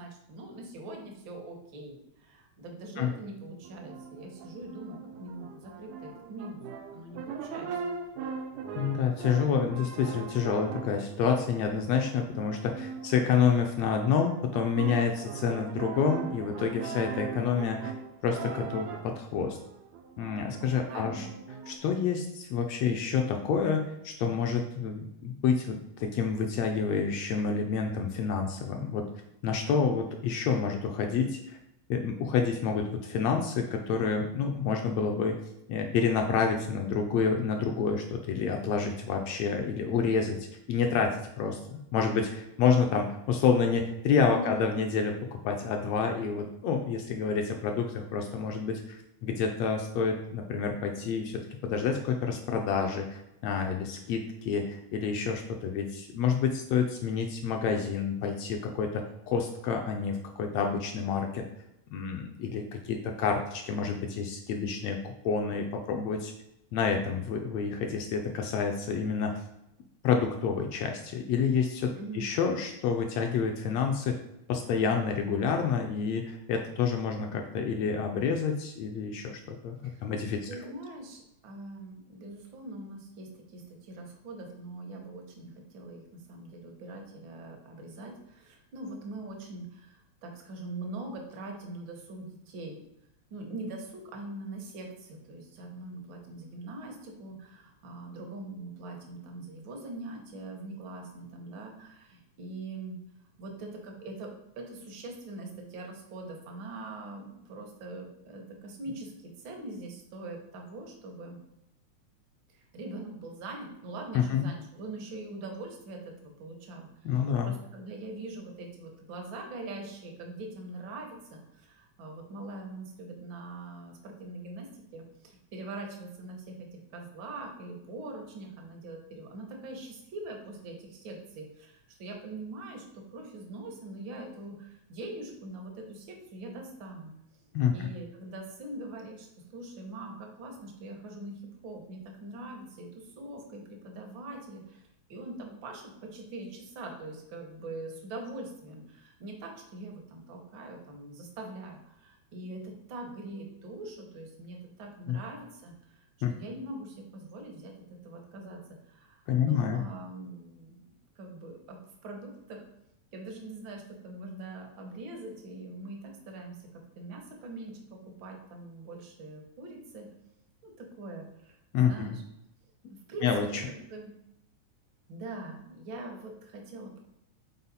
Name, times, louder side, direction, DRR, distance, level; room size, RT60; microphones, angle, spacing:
voice 1, 0.0-6.6 6.9-7.7 20.5-21.3 44.3-44.7 71.9-72.3 79.8-80.1 80.5-92.8 93.3-103.0 103.4-111.4 112.5-137.5 137.7-144.8 145.1-156.0 156.3-157.7 158.0-158.6 158.9-160.8 161.2-162.6 163.1-170.1 170.6-171.5 171.9-172.2 173.1-173.3 173.6-174.1 175.1-177.0, right 2 dB, 70° right, 2 dB, 1.1 m, -42 dB
sound 1, 3.6-21.8, right 6 dB, 85° right, 2.0 m, -40 dB
voice 2, 8.7-17.9 18.2-19.6 20.2-21.3 21.7-29.1 29.4-31.6 31.9-35.4 35.7-61.5 61.9-66.3 66.7-69.4 70.0-74.1 74.5-79.8 80.0-80.6 114.1-114.5 117.0-117.5 137.5-137.9 155.1-155.2 156.2-156.3 159.3-159.8 171.7-172.2 173.2-173.6, left 6 dB, 80° left, 3 dB, 1.5 m, -28 dB
5.6 x 4.3 x 4.0 m, 0.83 s
omnidirectional pair, 3.4 m